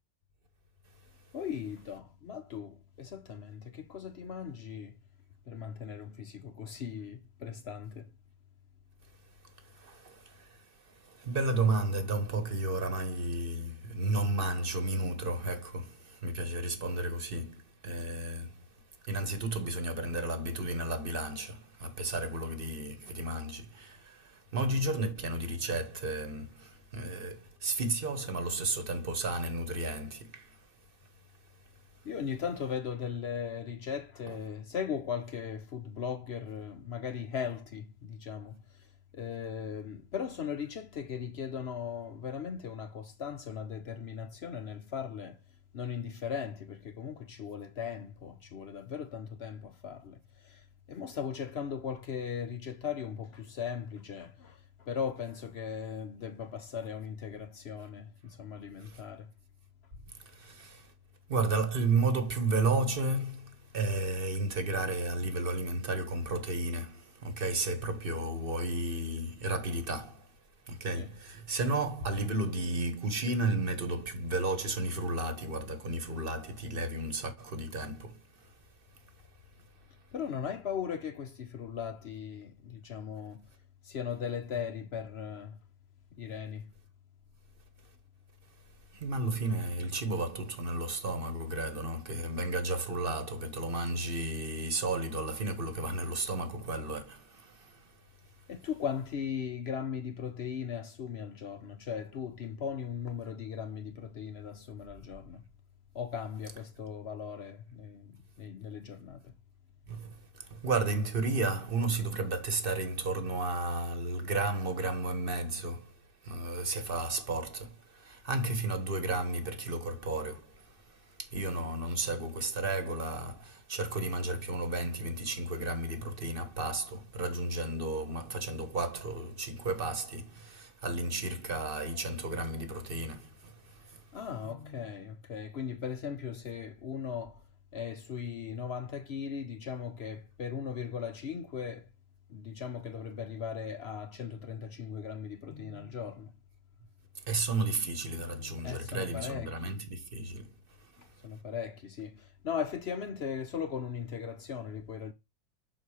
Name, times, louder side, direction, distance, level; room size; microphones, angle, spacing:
voice 1, 1.3-5.0 5.5-8.1 32.0-38.6 39.1-45.4 45.7-59.3 70.9-71.1 80.1-83.5 83.8-85.6 86.1-86.7 98.5-105.4 105.9-109.3 134.1-137.4 137.7-141.9 142.3-146.3 148.2-149.7 151.0-155.1, left 7 dB, 60° left, 0.7 m, -38 dB
voice 2, 9.6-10.6 10.9-18.6 19.0-30.6 58.8-59.0 60.2-60.9 61.3-70.3 70.7-78.2 88.9-97.9 109.9-115.9 116.2-134.0 147.3-150.5, right 2 dB, 40° right, 1.2 m, -33 dB
6.0 x 4.2 x 4.8 m
omnidirectional pair, 1.6 m